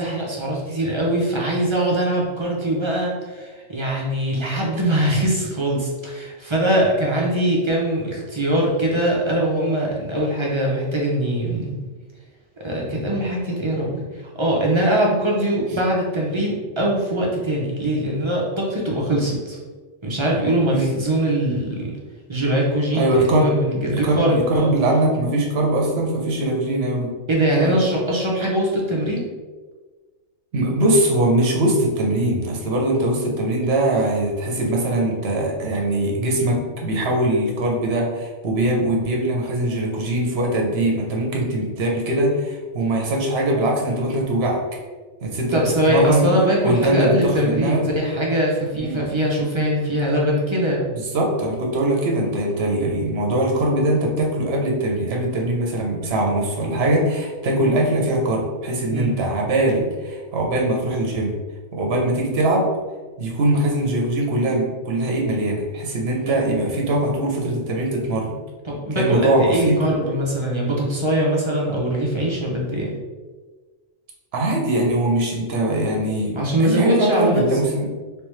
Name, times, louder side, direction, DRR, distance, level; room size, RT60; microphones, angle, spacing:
voice 1, 0.0-11.7 12.6-19.6 20.0-21.9 22.3-24.7 27.3-29.2 45.5-50.9 58.9-59.2 66.2-66.4 68.6-72.9 76.3-77.4, right 1 dB, 30° right, -3 dB, 0.7 m, -22 dB
voice 2, 22.9-23.5 24.0-27.8 30.5-44.6 45.2-45.6 45.9-46.2 46.6-47.8 48.8-49.0 50.9-61.3 61.7-62.7 63.2-68.4 68.9-69.8 74.3-77.9, right 1 dB, 65° right, 0 dB, 1.1 m, -21 dB
3.4 x 3.4 x 3.1 m, 1.4 s
omnidirectional pair, 1.2 m